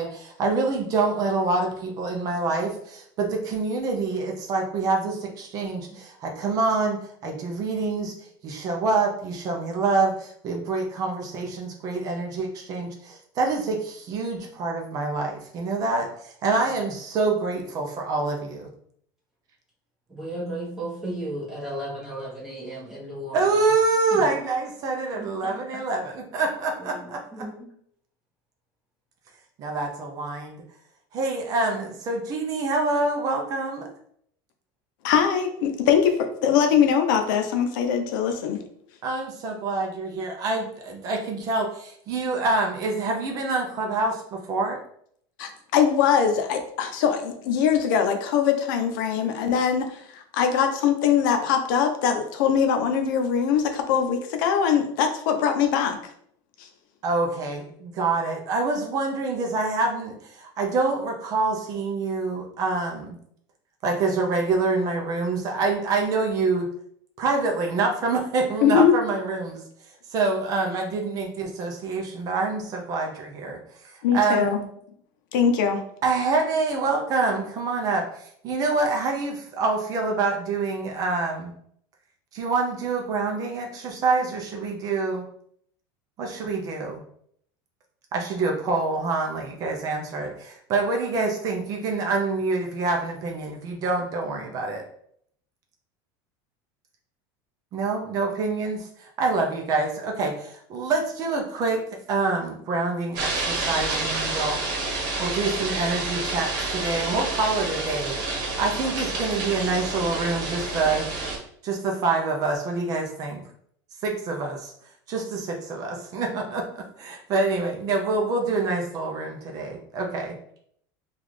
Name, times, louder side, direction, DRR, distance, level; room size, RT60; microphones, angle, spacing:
voice 1, 0.0-8.1 8.4-18.7 23.3-27.2 29.6-30.6 31.1-33.9 39.0-44.8 57.0-63.2 63.8-66.7 67.2-69.6 70.1-73.6 73.8-74.7 76.0-81.5 82.3-85.2 86.2-87.0 88.1-94.8 97.7-101.8 102.1-104.6 105.2-108.1 108.6-111.1 111.6-113.4 114.0-114.7 115.1-120.4, right 3 dB, 35° right, 2 dB, 0.5 m, -26 dB
voice 2, 20.1-23.5 24.1-24.2 25.1-25.5 26.8-27.7, right 1 dB, 5° right, -6 dB, 1.0 m, -35 dB
voice 3, 35.0-38.6 45.4-56.0 68.6-68.9 74.0-74.6 75.3-75.8, left 7 dB, 80° left, 5 dB, 0.6 m, -22 dB
sound 1, 103.2-111.4, right 3 dB, 70° right, 1.0 m, -29 dB
3.8 x 2.4 x 3.2 m, 0.67 s
cardioid pair, 160°, 10 cm